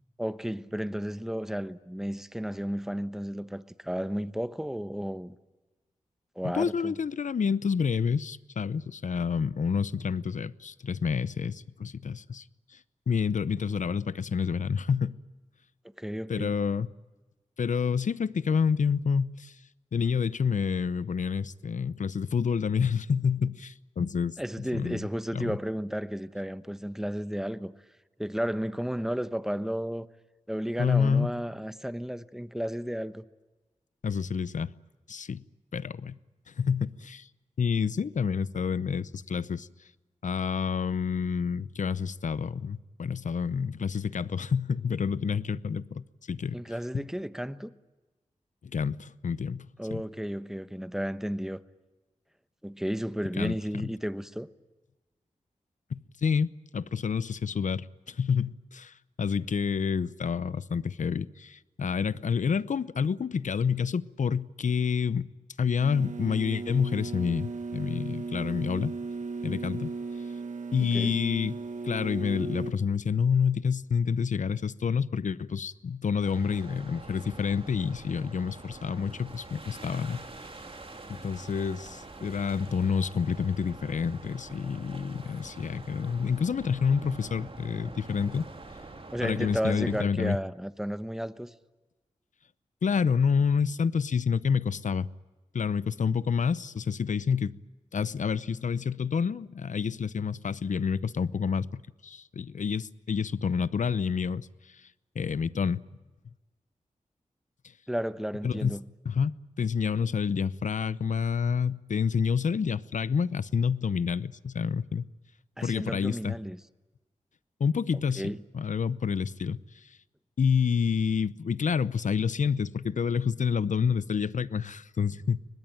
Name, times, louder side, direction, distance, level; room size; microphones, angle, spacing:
voice 1, 0.2-5.4 6.4-6.9 16.0-16.5 24.4-27.7 28.2-30.1 30.5-33.2 46.5-47.7 49.8-51.6 52.6-54.5 70.8-71.2 89.1-91.5 107.9-108.8 115.6-116.6 118.2-118.4, equal, 5° right, 1.0 m, -33 dB
voice 2, 6.4-12.4 12.7-12.8 13.1-15.2 16.3-16.9 17.6-19.5 19.9-24.4 24.7-25.1 25.3-25.6 30.8-31.3 34.0-34.7 35.1-35.4 35.7-36.2 36.5-37.3 37.6-39.7 40.2-46.6 46.9-47.0 48.6-49.7 49.9-50.0 53.4-53.9 55.9-65.3 65.6-68.9 69.4-69.9 70.7-71.6 71.8-80.2 81.1-88.5 89.2-90.4 92.8-95.1 95.5-97.6 97.9-101.7 102.0-104.5 105.1-105.8 108.4-108.7 109.0-115.1 115.6-116.4 117.6-119.6 120.4-125.4, left 6 dB, 70° left, 0.8 m, -28 dB
buzz harmonic, 65.8-72.7, right 4 dB, 70° right, 1.7 m, -36 dB
Beach North Berwick, 76.2-90.0, right 3 dB, 45° right, 3.2 m, -46 dB
24.0 x 20.0 x 9.2 m
cardioid pair, 60°, 13 cm